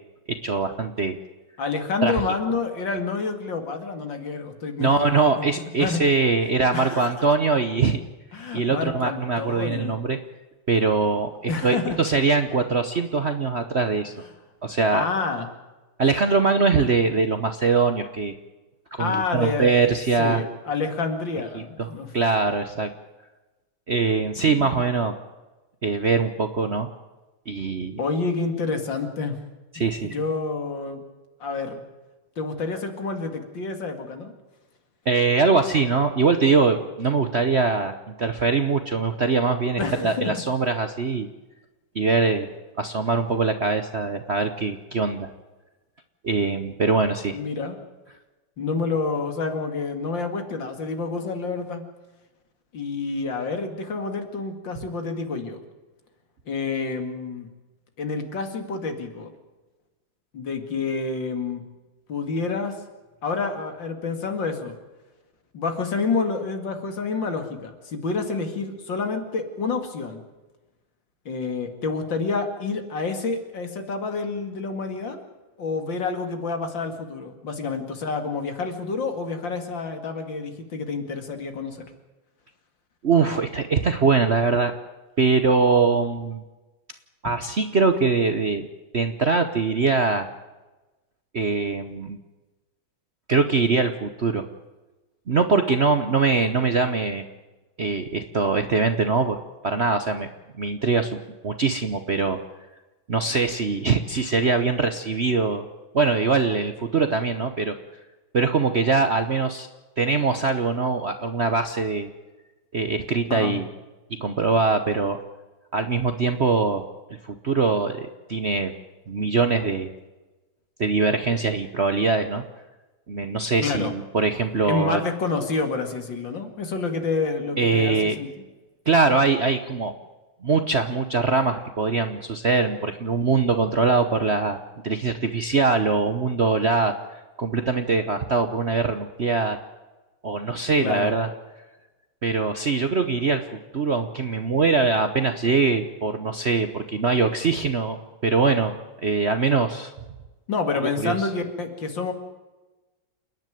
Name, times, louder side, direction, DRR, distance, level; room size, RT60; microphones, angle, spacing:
voice 1, 0.3-1.2 2.0-2.2 4.8-8.0 8.5-10.2 10.7-14.1 14.6-15.0 16.0-18.3 18.9-20.4 21.5-22.9 23.9-25.1 25.8-26.9 27.5-28.0 29.7-30.2 35.1-37.9 38.2-41.3 41.9-42.5 42.8-45.3 46.2-47.4 83.0-84.7 85.2-86.4 87.2-88.7 88.9-90.3 91.3-92.2 93.3-94.4 95.3-97.2 97.8-99.4 99.6-100.3 100.6-101.2 101.4-102.4 103.1-105.6 105.9-107.7 108.3-109.7 110.0-112.1 112.7-113.7 114.1-115.2 115.7-116.8 117.2-118.7 119.1-119.9 120.8-122.4 123.1-125.0 127.6-128.2 128.9-129.9 130.4-134.6 134.8-136.9 137.4-139.6 140.2-141.3 142.2-143.4 143.7-148.0 148.2-149.9 151.0-151.3, right 4 dB, 45° right, 8 dB, 0.9 m, -22 dB
voice 2, 1.6-6.1 6.7-7.1 8.3-10.0 11.5-12.0 14.9-15.5 19.0-22.1 24.4-24.9 28.0-29.4 30.0-31.0 31.4-31.8 32.4-34.3 39.8-40.5 47.3-47.8 48.6-51.8 52.7-55.6 56.5-57.5 58.0-59.3 60.3-61.7 62.1-62.8 63.2-64.7 65.5-70.2 71.3-75.2 75.6-81.8 113.3-113.6 123.6-123.9 124.6-128.3 140.8-141.1 150.5-152.1, left 4 dB, 65° left, 6 dB, 3.0 m, -28 dB
28.5 x 10.5 x 9.2 m, 1.2 s
omnidirectional pair, 2.2 m